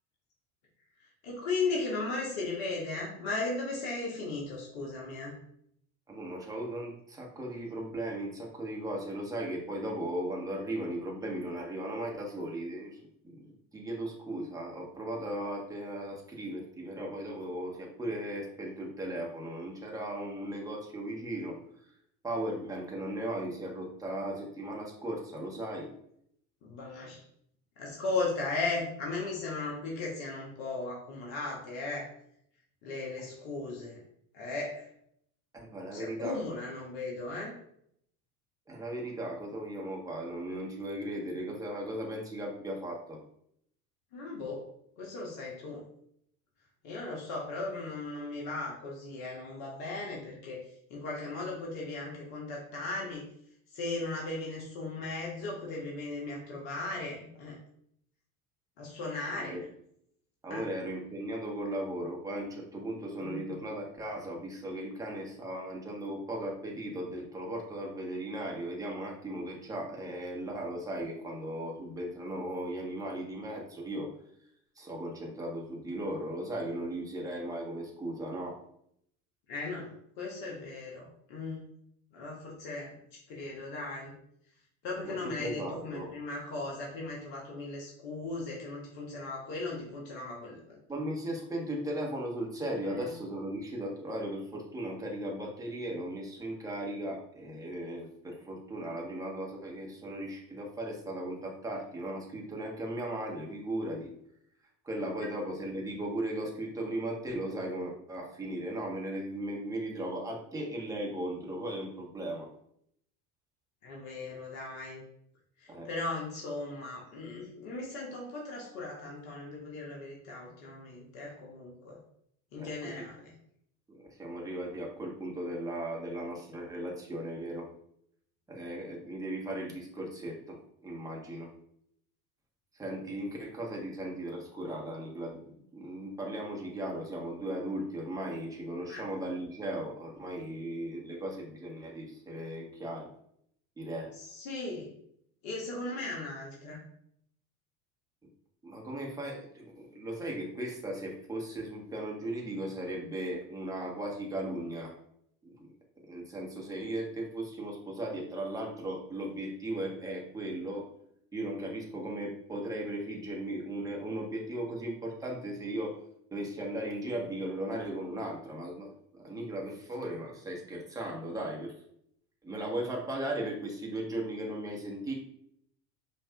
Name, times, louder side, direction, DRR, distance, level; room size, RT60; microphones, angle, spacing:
voice 1, 1.0-5.4 26.6-27.2 27.8-32.1 32.8-34.0 34.3-34.9 35.9-37.5 44.1-44.7 45.0-45.8 46.8-53.3 53.7-57.6 58.8-59.6 60.5-60.6 63.2-63.6 79.5-79.9 80.2-81.7 82.1-84.1 84.8-90.8 92.8-93.1 105.2-105.3 113.8-115.0 115.6-122.0 122.5-123.4 138.9-139.0 144.1-144.9 145.4-146.8, left 3 dB, 55° left, -3 dB, 1.1 m, -37 dB
voice 2, 6.1-21.6 22.2-25.9 35.5-36.4 38.7-43.2 59.3-59.6 60.4-74.1 74.8-78.5 85.0-86.1 90.9-104.1 104.8-112.5 115.7-115.9 122.6-123.1 123.9-127.7 128.5-131.5 132.7-135.4 135.7-143.1 143.8-144.1 148.6-154.9 155.4-155.7 156.0-160.9 161.3-166.0 166.3-171.7 172.4-175.1, right 1 dB, 10° right, -2 dB, 1.0 m, -37 dB
5.2 x 2.5 x 2.3 m, 0.70 s
hypercardioid pair, 80°, 43 cm